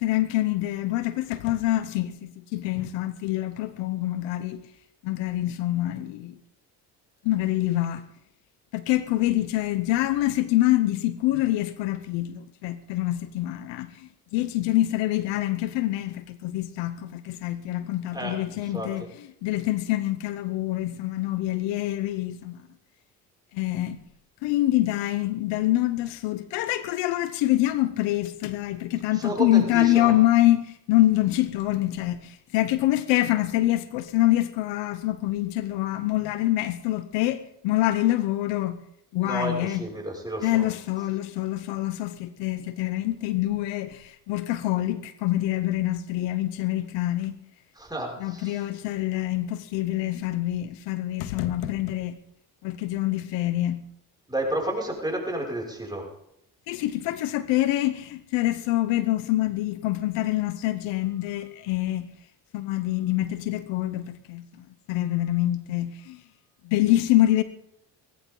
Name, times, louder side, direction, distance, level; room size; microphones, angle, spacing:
voice 1, 0.0-4.6 5.0-6.4 7.2-8.0 8.7-19.1 19.4-22.6 23.5-24.0 24.4-38.8 39.1-39.8 40.4-47.4 48.2-52.2 52.6-53.8 56.7-62.1 62.5-64.5 64.9-66.2 66.6-67.4, left 15 dB, 90° left, 1.0 m, -25 dB
voice 2, 18.6-19.1 29.1-30.1 39.2-40.7 47.7-48.7 54.3-56.0, right 1 dB, 10° right, 6.3 m, -31 dB
19.5 x 15.5 x 3.9 m
supercardioid pair, 75°, 42 cm